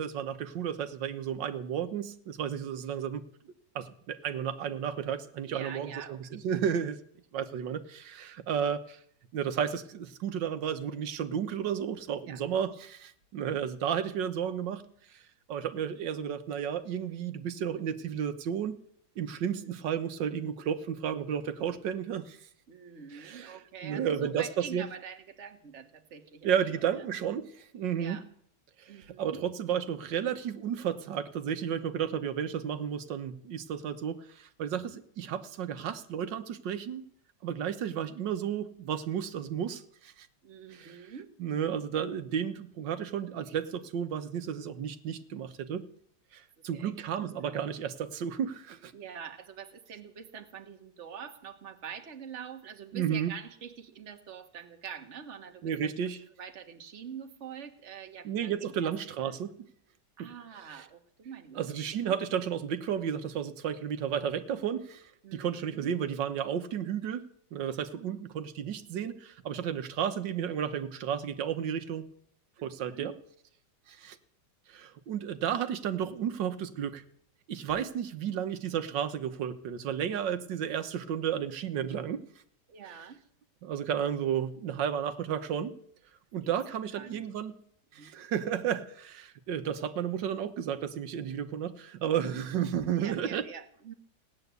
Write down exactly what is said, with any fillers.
Es war nach der Schule, das heißt, es war irgendwie so um ein Uhr morgens. Es war jetzt nicht so, dass es langsam also, ne, ein Uhr na ein Uhr nachmittags, nicht ein Uhr Ja, morgens, das ja, war 'n bisschen okay. ich weiß, was ich meine. Äh, ne, das heißt, das das Gute daran war, es wurde nicht schon dunkel oder so. Das war auch im Ja. Sommer. Ne, also da hätte ich mir dann Sorgen gemacht. Aber ich habe mir eher so gedacht: „Na ja, irgendwie, du bist ja noch in der Zivilisation. Im schlimmsten Fall musst du halt irgendwo klopfen und fragen, ob du auf der Couch pennen kannst.“ Mhm, okay, also Ne, wenn so das weit gingen passiert aber deine Gedanken dann tatsächlich Ja, die erstmal, Gedanken ne? schon. Mhm. Ja. Aber Mhm. trotzdem war ich noch relativ unverzagt tatsächlich, weil ich mir gedacht habe: „Ja, wenn ich das machen muss, dann ist das halt so.“ Weil die Sache ist, ich habe es zwar gehasst, Leute anzusprechen, aber gleichzeitig war ich immer so: „Was muss, das muss.“ Mhm. Ne, also da den Punkt hatte ich schon. Als letzte Option war es jetzt nicht so, dass ich's auch nicht nicht gemacht hätte. Zum Glück Okay. kam es aber gar nicht erst dazu. Ja, also was ist denn du bist dann von diesem Dorf noch mal weitergelaufen? Also, du bist ja gar Mhm. nicht richtig in das Dorf dann gegangen, ne, sondern du Ne, bist dann 'n richtig. bisschen weiter den Schienen gefolgt. Äh, ja, wie Ne, lange jetzt auf ging der das denn dann? Landstraße. Ah, och du meine Also, die Güte. Schienen hatte ich dann schon aus'm Blickfeld. Wie gesagt, das war so zwei Kilometer weiter weg davon. Die konnte ich schon nicht mehr Mhm. sehen, weil die waren ja auf dem Hügel. Ne, das heißt, von unten konnte ich die nicht sehen. Aber ich hatte ja 'ne Straße neben mir. Da habe ich mir gedacht: „Ja gut, Straße geht ja auch in die Richtung, folgst halt Mhm. der.“ Und, äh, da hatte ich dann doch unverhofftes Glück. Ich weiß nicht, wie lange ich dieser Straße gefolgt bin. Es war länger als diese erste Stunde an den Schienen entlang. Ja. Also, keine Ahnung, so 'n halber Nachmittag schon. Und da kam ich dann Interessant. irgendwann Mhm. äh, das hat meine Mutter dann auch gesagt, dass sie mich endlich wiedergefunden hat. Aber Ja, ja, ja. Mhm.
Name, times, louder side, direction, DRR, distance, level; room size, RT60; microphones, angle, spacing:
voice 1, 0.0-3.2 3.8-7.0 7.3-9.0 9.3-14.8 15.1-15.2 15.5-18.8 19.2-22.4 23.1-24.9 26.4-28.2 28.8-37.0 37.4-40.3 40.7-41.0 41.4-45.9 46.3-48.9 52.9-53.3 55.6-56.2 58.3-59.6 60.2-60.3 60.7-60.8 61.6-67.2 67.5-72.1 72.6-73.1 73.9-74.2 74.7-77.0 77.5-82.3 82.9-83.0 83.6-85.8 86.3-87.6 87.9-93.5, right 8 dB, 85° right, 9 dB, 1.7 m, -33 dB
voice 2, 5.5-6.2 12.3-12.4 19.4-19.8 22.7-27.1 28.0-28.2 28.9-29.4 40.4-41.3 46.7-46.9 47.4-47.6 48.9-55.9 56.4-59.4 60.2-61.6 62.0-62.1 65.2-66.0 72.6-73.1 82.7-83.2 86.4-87.3 87.9-88.1 93.0-93.9, right 7 dB, 45° right, 6 dB, 1.6 m, -45 dB
17.5 x 10.0 x 8.1 m, 0.64 s
omnidirectional pair, 1.9 m